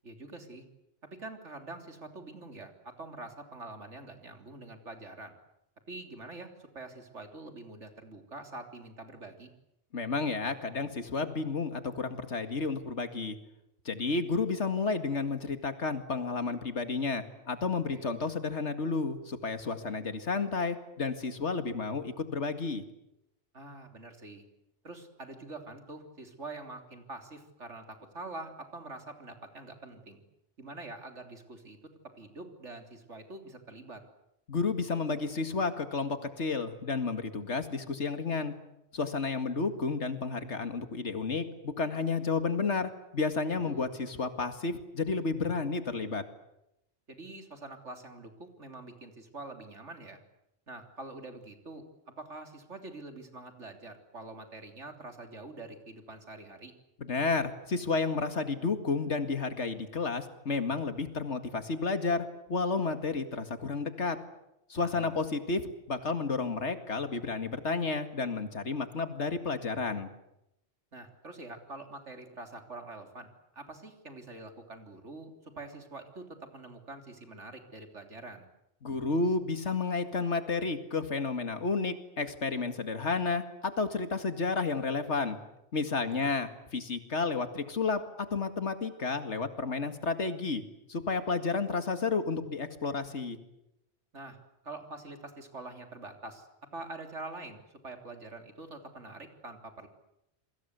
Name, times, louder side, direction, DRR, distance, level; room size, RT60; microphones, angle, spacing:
voice 1, 0.0-0.7 1.0-5.3 5.9-9.5 17.9-18.1 23.5-24.5 24.8-30.2 30.6-31.8 32.2-34.0 43.6-43.8 47.1-50.2 50.7-56.7 64.8-65.2 70.9-78.5 86.1-86.3 94.1-94.4 94.6-96.5 96.7-99.9, right 2 dB, 80° right, 5 dB, 3.7 m, -45 dB
voice 2, 9.9-13.4 13.9-22.8 34.5-38.5 38.9-46.2 57.0-64.2 64.7-70.1 78.8-85.4 85.7-90.6 90.9-93.4, left 4 dB, 75° left, 9 dB, 2.4 m, -31 dB
28.0 x 23.5 x 8.2 m, 0.84 s
omnidirectional pair, 1.2 m